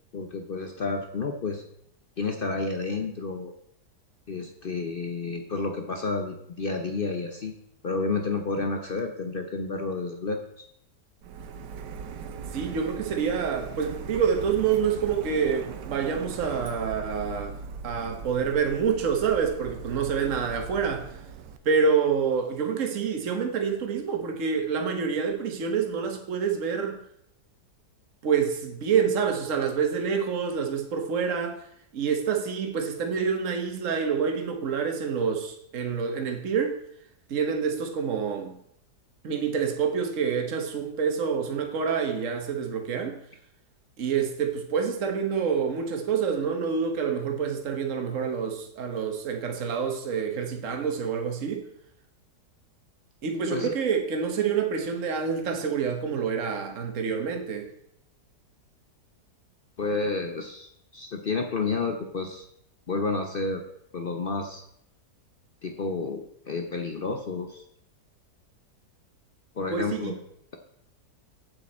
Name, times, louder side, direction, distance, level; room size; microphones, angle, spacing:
voice 1, 0.1-1.6 2.2-3.5 4.3-7.5 7.8-10.4 53.5-53.7 59.8-62.5 62.9-63.6 63.9-64.6 65.6-67.6 69.6-70.1, left 3 dB, 55° left, 0.6 m, -30 dB
Printer, 11.2-21.6, right 6 dB, 80° right, 1.4 m, -39 dB
voice 2, 12.5-21.2 21.6-27.0 28.2-31.7 31.9-36.8 37.3-38.6 39.2-43.2 44.0-51.6 53.2-57.7 69.7-70.2, right 6 dB, 50° right, 1.5 m, -27 dB
8.5 x 7.8 x 4.3 m
omnidirectional pair, 1.8 m